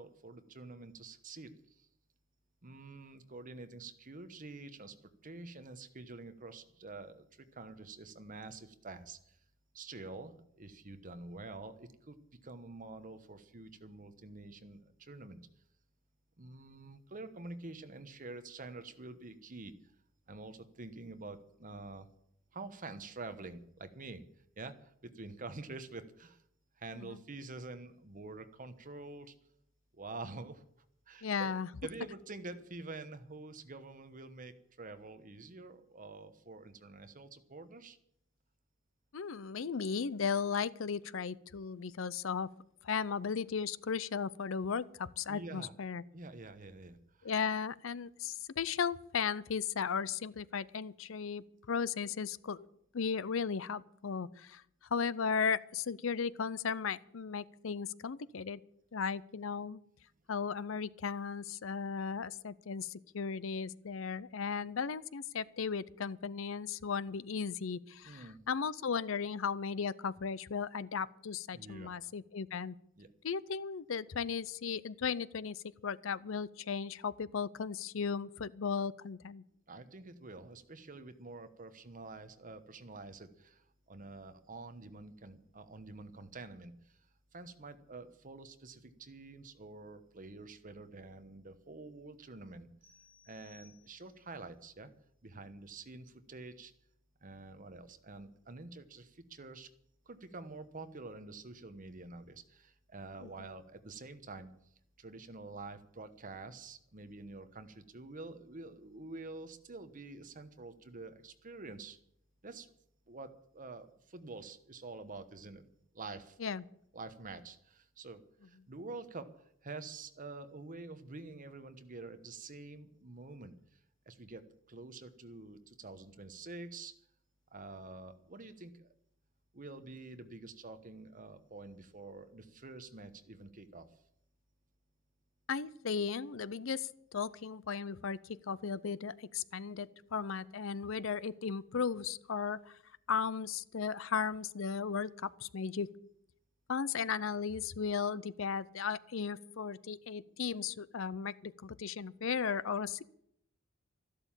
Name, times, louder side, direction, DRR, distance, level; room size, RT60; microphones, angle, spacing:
voice 1, 0.0-1.5 1.8-1.9 2.6-5.0 5.2-7.3 7.5-9.4 9.7-12.2 12.4-15.4 16.4-19.7 20.3-22.1 22.5-24.2 24.6-26.4 26.8-29.3 29.9-30.6 31.1-31.5 31.8-38.0 45.3-45.7 46.1-47.3 68.0-68.4 71.5-71.9 73.0-73.1 79.7-87.0 87.3-92.7 93.2-94.9 95.2-96.7 97.2-99.7 100.1-104.5 105.0-112.0 112.4-112.7 113.1-115.6 115.9-116.4 116.9-123.6 124.1-124.4 124.7-127.0 127.5-128.9 129.5-133.9, right 3 dB, 40° right, 10 dB, 1.1 m, -48 dB
voice 2, 31.2-31.7 39.1-42.5 42.8-46.0 47.2-52.7 52.9-54.6 54.9-58.6 58.9-59.8 60.3-72.8 73.2-79.4 103.2-103.5 116.4-116.6 135.5-142.8 143.1-145.9 146.7-153.0, left 6 dB, 70° left, 19 dB, 0.6 m, -36 dB
sound 1, 92.8-94.3, left 4 dB, 5° right, 7.6 m, -63 dB
13.5 x 12.0 x 7.3 m, 0.70 s
head